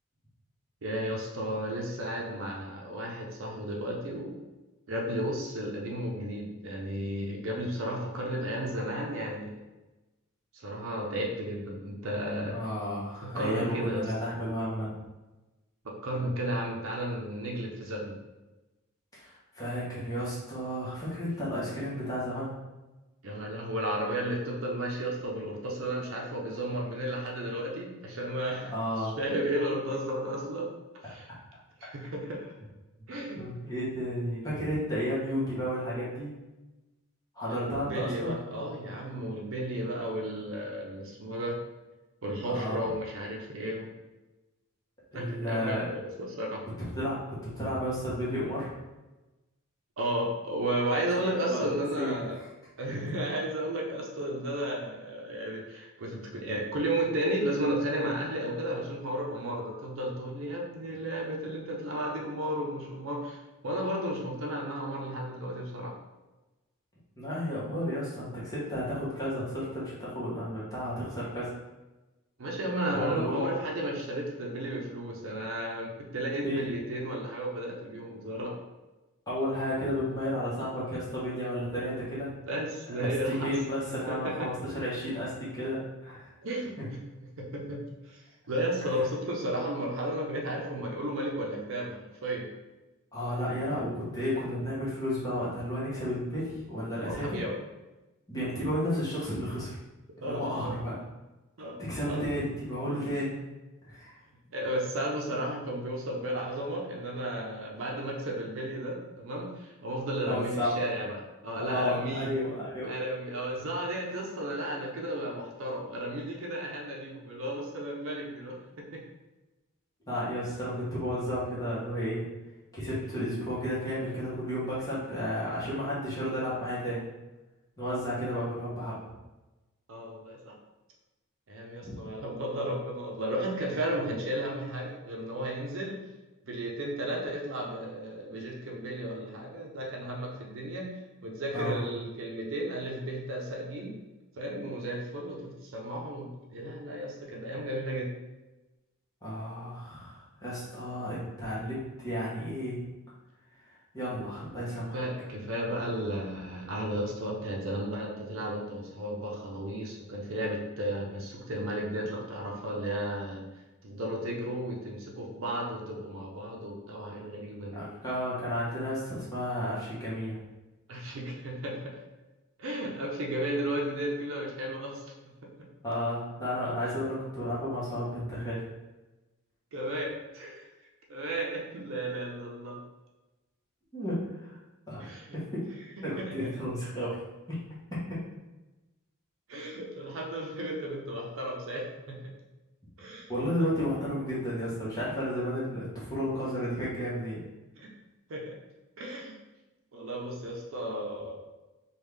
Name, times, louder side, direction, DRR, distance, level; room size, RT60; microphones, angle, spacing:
voice 1, 0.8-4.4 4.9-9.5 10.6-12.6 13.2-14.0 16.0-18.1 23.2-30.7 31.0-31.3 31.8-32.4 33.1-33.4 37.5-41.6 42.2-43.9 45.1-46.6 50.0-52.4 52.8-66.0 72.4-78.6 82.5-83.5 84.1-84.5 86.4-87.0 87.4-88.2 88.5-92.5 97.0-97.5 100.2-100.7 101.6-102.2 104.5-112.3 112.9-119.0 129.9-130.5 131.5-136.0 136.4-140.9 141.2-144.0 144.4-148.1 154.9-163.4 163.8-167.9 170.9-172.0 172.6-175.1 179.7-180.7 181.1-182.8 185.0-185.4 186.0-186.5 189.5-192.3 193.0-193.3 193.6-193.7 197.8-197.9 198.3-198.5 199.0-199.3 199.9-201.3, right 1 dB, 65° right, -1 dB, 0.6 m, -33 dB
voice 2, 12.5-14.9 19.1-22.5 28.7-29.1 33.4-36.3 37.3-38.3 42.5-42.9 45.1-45.8 46.9-47.1 47.6-48.7 51.2-51.7 51.9-52.1 67.2-71.5 72.9-73.6 76.4-76.7 79.3-82.3 83.4-86.3 93.1-97.4 98.3-99.7 100.2-101.0 101.8-103.3 103.8-104.2 110.3-110.8 111.6-112.9 120.1-122.2 122.7-127.0 127.8-129.0 131.8-131.9 141.5-141.8 149.2-152.8 153.7-155.0 167.7-170.4 175.8-178.6 183.9-184.6 184.9-185.6 186.0-187.2 193.3-197.5, equal, 15° left, -8 dB, 1.0 m, -32 dB
3.4 x 2.3 x 3.3 m, 1.1 s
head